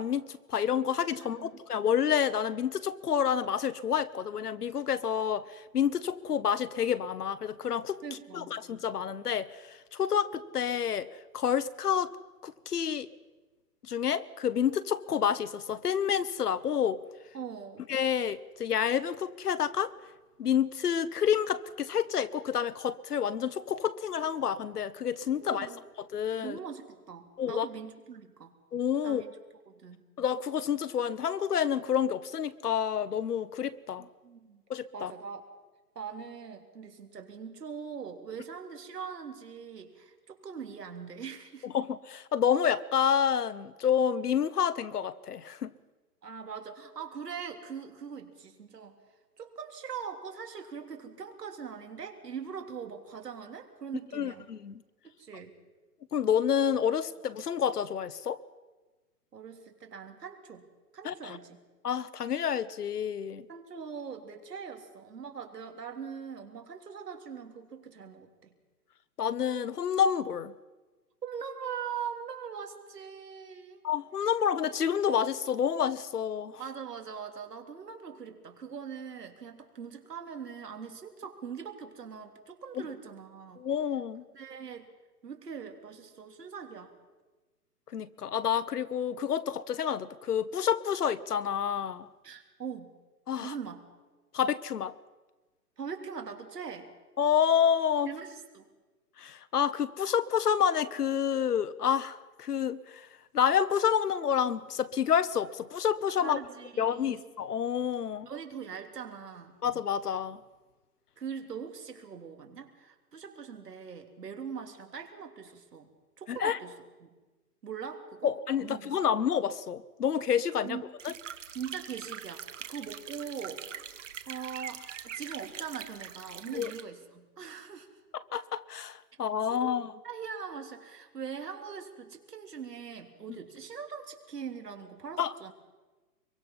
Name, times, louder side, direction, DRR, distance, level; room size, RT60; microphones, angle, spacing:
voice 1, 0.0-8.0 8.3-11.1 11.3-12.1 12.4-13.1 13.8-17.0 17.9-19.9 20.4-25.7 26.0-26.6 27.4-27.7 28.7-29.2 30.2-34.0 34.7-35.1 41.6-45.7 54.1-54.8 56.1-58.4 61.0-61.4 61.8-63.5 69.2-70.5 73.8-76.6 82.7-82.8 83.6-84.2 87.9-92.1 93.3-93.5 94.3-94.9 97.2-98.1 99.2-103.1 103.3-106.4 106.8-108.3 109.6-110.4 116.3-116.6 118.2-121.1 126.5-126.7 128.1-129.9 133.3-133.4 135.2-135.3, left 8 dB, 70° left, 14 dB, 1.3 m, -29 dB
voice 2, 1.2-1.6 8.0-8.5 17.3-17.8 25.4-25.8 26.4-28.5 29.0-29.4 29.7-30.0 34.0-34.6 34.9-35.5 36.0-41.7 46.2-48.9 49.4-54.5 55.0-55.5 59.3-60.7 60.9-61.6 63.5-68.6 71.2-73.8 76.6-83.6 84.3-84.9 85.2-87.0 92.2-92.9 93.4-93.9 95.8-96.9 98.0-98.7 106.2-107.3 108.3-109.6 111.2-117.1 117.6-119.0 120.6-120.8 121.5-123.7 124.3-127.9 129.5-129.8 130.0-135.5, right 6 dB, 75° right, 4 dB, 3.5 m, -42 dB
Waterflow Ia, 121.0-126.8, right 9 dB, 50° right, 1.5 m, -43 dB
24.0 x 23.0 x 5.7 m, 1.2 s
hypercardioid pair, 145°, 48 cm